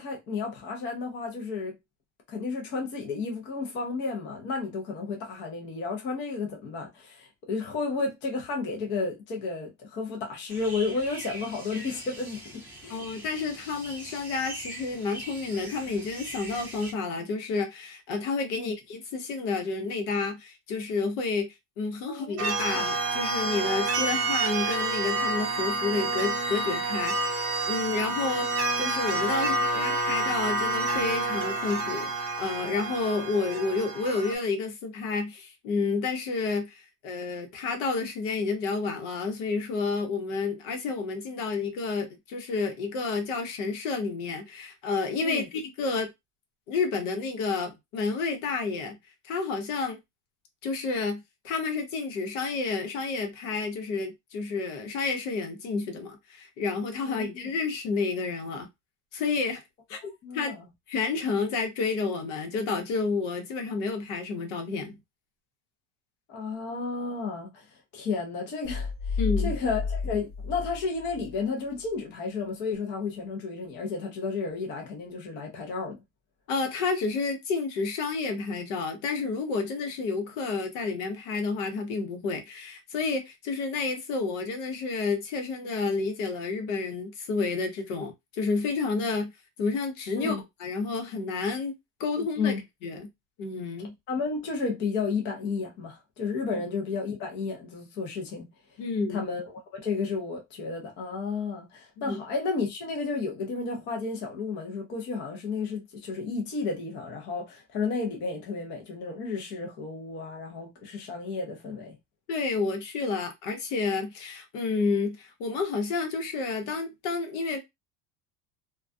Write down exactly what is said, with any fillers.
他你要爬山的话，就是肯定是穿自己的衣服更方便嘛，那你都可能会大汗淋漓，然后穿这个怎么办？呃会不会这个汗给这个这个和服打湿？我我有想过好多这些问题。哦，但是他们商家其实蛮聪明的，他们已经想到方法了，就是呃，他会给你一次性的就是内搭，就是会嗯很好的把就是你的出的汗跟那个他们的和服给隔隔绝开，嗯，然后就是我们当时拍到真的非常的痛苦，呃，然后我我又我有约了一个私拍，嗯，但是。呃，他到的时间已经比较晚了，所以说我们，而且我们进到一个就是一个叫神社里面，呃，因为嗯，那个日本的那个门卫大爷，他好像就是他们是禁止商业商业拍，就是就是商业摄影进去的嘛，然后他好像已经认识那一个人了，所以他啊，全程在追着我们，就导致我基本上没有拍什么照片。啊，天呐，这个这嗯。个这个，那他是因为里边他就是禁止拍摄嘛，所以说他会全程追着你，而且他知道这人一来肯定就是来拍照的。呃，它只是禁止商业拍照，但是如果真的是游客在里面拍的话，它并不会。所以就是那一次，我真的是切身的理解了日本人思维的这种，就是非常的怎么像执拗嗯啊，然后很难沟通的感嗯，觉。嗯他们就是比较一板一眼嘛，就是日本人就是比较一板一眼做做事情。他嗯们我我这个是我觉得的啊。那好，嗯。哎，那你去那个就是有个地方叫花间小路嘛，就是过去好像是那个是就是艺妓的地方，然后他说那里边也特别美，就是那种日式和屋啊，然后是商业的氛围。对，我去了，而且，嗯，我们好像就是当当，因为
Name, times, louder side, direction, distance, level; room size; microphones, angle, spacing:
voice 1, 0.0-1.8 2.3-13.0 18.5-18.7 22.1-22.8 29.4-30.0 45.2-45.5 57.0-57.6 60.2-60.6 66.3-67.7 67.9-76.0 90.1-90.4 92.2-92.6 94.1-98.5 99.1-99.4 99.7-112.0, left 4 dB, 30° left, 0.6 m, -32 dB
sound 1, 10.5-16.9, right 1 dB, 5° right, 0.8 m, -42 dB
voice 2, 12.9-46.1 46.7-49.0 49.2-50.0 50.6-58.7 59.1-59.6 59.9-60.0 60.3-60.5 60.9-65.0 69.2-69.5 76.5-89.3 89.6-91.7 92.0-92.5 92.8-93.1 93.4-93.9 96.5-96.6 98.8-99.2 102.0-102.2 112.3-117.6, left 4 dB, 80° left, 0.9 m, -30 dB
sound 2, 22.4-34.3, right 2 dB, 45° right, 0.5 m, -29 dB
sound 3, 68.6-71.4, left 5 dB, 55° left, 1.2 m, -31 dB
2.3 x 2.3 x 2.5 m
cardioid pair, 175°, 37 cm